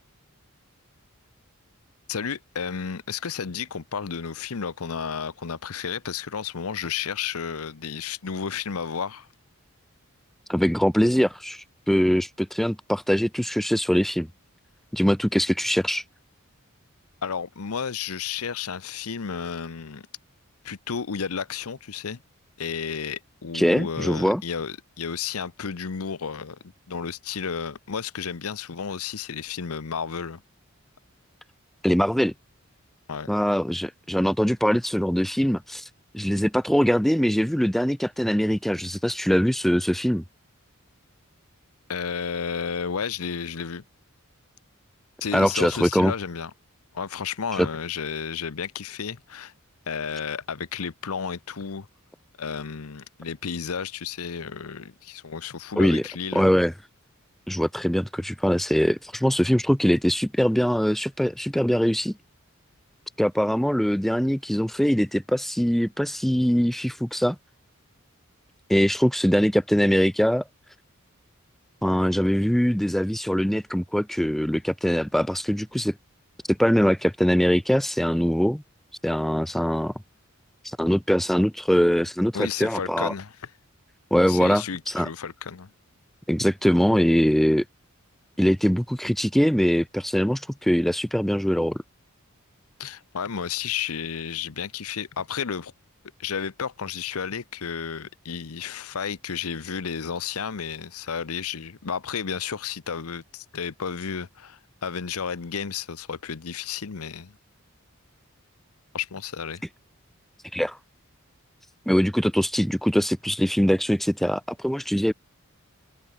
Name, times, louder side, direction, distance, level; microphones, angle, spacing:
voice 1, 2.1-9.3 17.2-20.1 20.6-22.2 22.6-26.6 26.9-30.4 33.1-33.3 41.9-43.8 45.2-46.5 46.9-49.5 49.9-51.9 52.4-56.5 82.3-83.5 84.3-85.7 92.8-95.7 96.2-107.4 108.9-109.6, left 6 dB, 85° left, 0.8 m, -32 dB
voice 2, 10.5-14.3 14.9-16.0 23.5-24.4 31.8-32.3 33.3-35.9 36.1-40.2 45.3-46.1 47.6-47.7 55.8-56.0 56.3-56.7 57.5-62.1 63.2-67.4 68.7-70.4 71.8-75.9 76.5-78.6 79.0-79.9 80.6-83.1 84.1-85.1 86.3-87.6 88.4-91.8 110.5-110.8 111.9-115.1, equal, ahead, 0.4 m, -22 dB
head